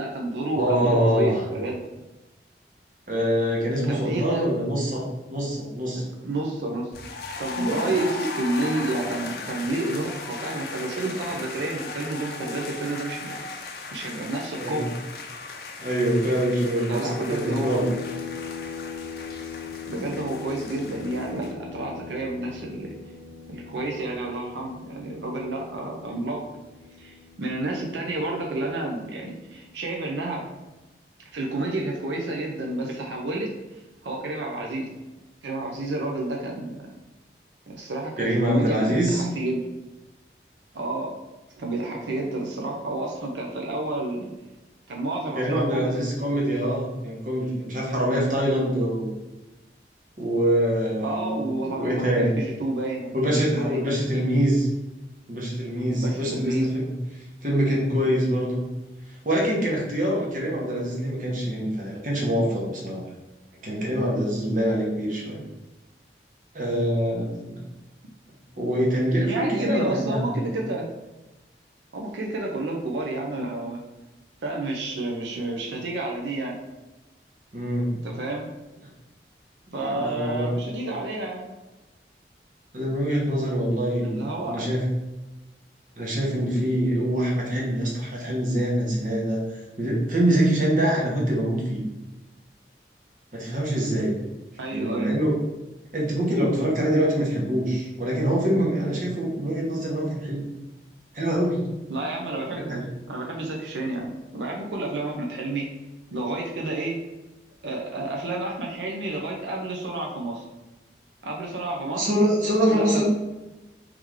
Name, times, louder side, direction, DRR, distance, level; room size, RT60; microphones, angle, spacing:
voice 1, 0.0-1.8 3.9-4.5 6.0-6.9 7.4-13.4 13.9-14.9 16.9-17.9 19.9-22.9 23.5-26.5 27.0-30.5 31.2-34.9 35.4-36.9 37.7-39.7 40.7-41.1 41.5-44.3 44.9-46.0 51.0-53.8 55.9-56.7 69.1-70.9 71.9-73.8 74.4-76.6 78.0-78.5 79.7-81.5 84.0-84.8 94.6-95.1 101.9-105.7 106.1-107.0 107.6-110.5 111.2-112.1 112.7-113.0, right 2 dB, 90° right, 0 dB, 0.6 m, -30 dB
voice 2, 0.6-1.4 3.1-6.0 7.6-8.3 14.6-14.9 15.8-17.9 38.2-39.3 45.4-49.1 50.2-52.3 53.1-54.7 55.3-56.9 57.4-58.7 59.2-63.0 63.6-65.4 66.5-67.6 68.6-70.2 77.5-77.9 79.8-80.5 82.7-84.2 84.4-84.8 86.0-89.4 89.8-91.8 93.3-94.2 94.7-95.4 95.9-100.4 101.1-101.7 102.3-102.8 111.9-113.0, equal, 45° right, -2 dB, 1.0 m, -24 dB
sound 1, 6.9-21.5, left 3 dB, 60° left, 0.5 m, -37 dB
sound 2, 17.4-30.5, left 6 dB, 30° left, 1.0 m, -41 dB
3.3 x 3.1 x 3.6 m, 1.0 s
head